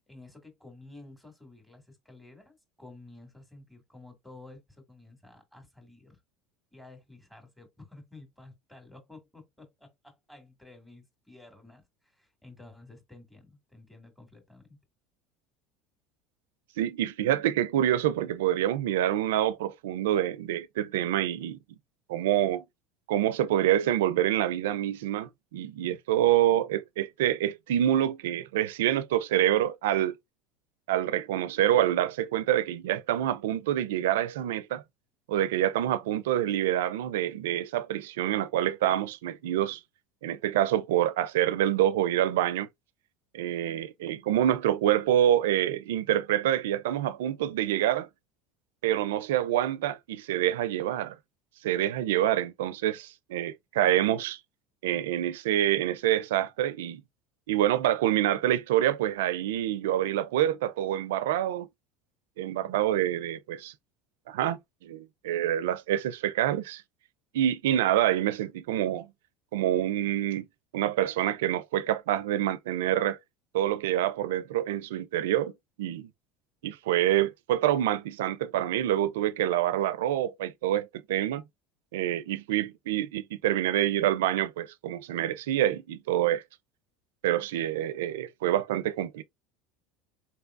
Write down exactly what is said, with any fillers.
En eso que comienzo a subir las escaleras, comienzo a sentir como todo eso comienza a salir y a deslizarse por mi pantalón entre mis piernas. Entonces te entiendo, te entiendo completamente. Sí, y fíjate qué curioso porque podríamos mirar un lado profundo de, de este tema y, y cómo, cómo se podría desenvolver en la vida misma y, y esto, e- este estímulo que recibe nuestro cerebro al, al reconocer o al darse cuenta de que ya estamos a punto de llegar a esa meta o de que ya estamos a punto de liberarnos de, de esa prisión en la cual estábamos sometidos, en este caso por hacer del dos o ir al baño eh, eh, cómo nuestro cuerpo eh, interpreta de que ya estamos a punto de llegar, pero no se aguanta y se deja llevar, se deja llevar. Entonces eh, caemos eh, en ese, en ese desastre y, y bueno, para culminarte la historia, pues ahí yo abrí la puerta, todo embarrado, embarrado de, de pues, ajá, eh, eh, las heces fecales y, y nada, ahí me sentí como, como un una persona que no fue capaz de mantener todo lo que llevaba por dentro en su interior y, y fue, fue traumatizante para mí. Luego tuve que lavar la ropa y todo este tema eh, y fui y, y- y terminé de ir al baño pues como se merecía y, y todo esto. Pero sí, eh, eh, fue bastante complicado.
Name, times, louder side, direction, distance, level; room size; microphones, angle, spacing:
voice 1, 0.1-6.2 6.7-14.8, left 2 dB, 5° left, 2.2 m, -52 dB
voice 2, 16.8-21.6 22.1-22.6 23.1-30.2 30.9-34.8 35.3-39.8 40.2-42.7 43.3-48.1 48.8-51.1 51.6-54.4 54.8-57.0 57.5-61.7 62.4-63.7 64.3-66.8 67.3-69.1 69.5-70.5 70.7-73.2 73.5-75.5 75.8-76.1 76.6-81.4 81.9-86.4 87.2-89.2, right 12 dB, 80° right, 0.4 m, -27 dB
4.3 x 3.3 x 2.5 m
hypercardioid pair, 90°, 0 cm